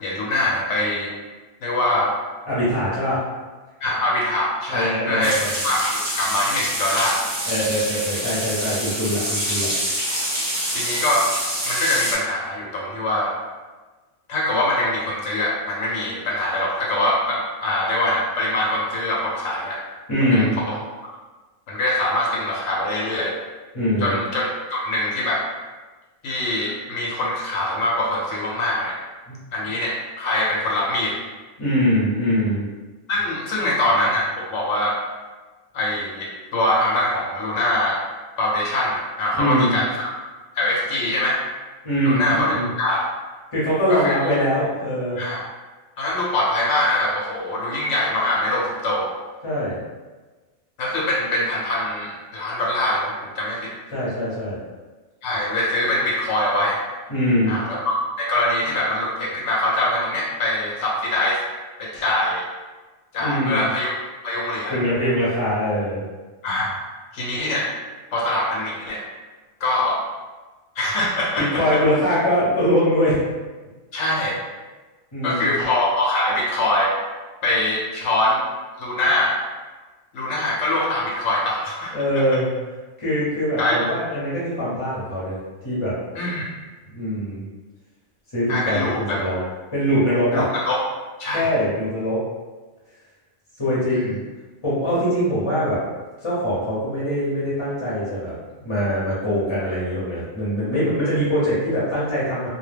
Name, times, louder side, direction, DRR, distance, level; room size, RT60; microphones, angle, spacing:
voice 1, 0.0-1.1 1.6-2.1 3.8-5.4 5.6-5.9 6.2-7.2 10.7-11.3 11.6-13.4 14.3-19.9 20.3-20.8 21.7-23.3 24.0-25.5 26.2-29.0 29.5-31.1 33.1-35.0 35.7-38.0 38.4-39.9 40.5-41.4 42.0-43.0 43.9-44.1 45.2-45.4 46.0-49.1 50.8-53.7 55.2-56.8 57.5-61.4 61.8-62.4 63.1-63.9 64.2-64.8 66.4-66.8 67.1-67.7 68.1-69.0 69.6-70.0 70.8-71.8 73.9-74.4 75.2-77.0 77.4-78.4 78.8-79.4 80.1-81.9 83.6-83.8 86.2-86.4 88.5-89.2 90.3-90.8 91.2-91.5 93.9-94.0, left 1 dB, 70° left, -3 dB, 0.8 m, -23 dB
voice 2, 2.5-3.2 4.7-5.5 7.4-9.7 20.1-20.6 23.7-24.1 29.3-29.4 31.6-32.6 39.3-39.7 41.8-42.7 43.5-45.2 49.4-49.8 53.9-54.6 57.1-57.6 63.2-63.7 64.7-66.0 71.5-73.2 75.1-75.5 81.9-82.5 83.0-85.4 85.6-85.9 86.9-87.5 88.3-89.4 89.7-90.5 91.3-92.2 93.6-94.2 94.6-95.8 96.2-98.3 98.6-102.5, equal, 30° left, -9 dB, 0.6 m, -22 dB
sound 1, 5.2-12.1, equal, 30° right, 0.4 m, -26 dB
2.1 x 2.1 x 3.2 m, 1.3 s
omnidirectional pair, 1.4 m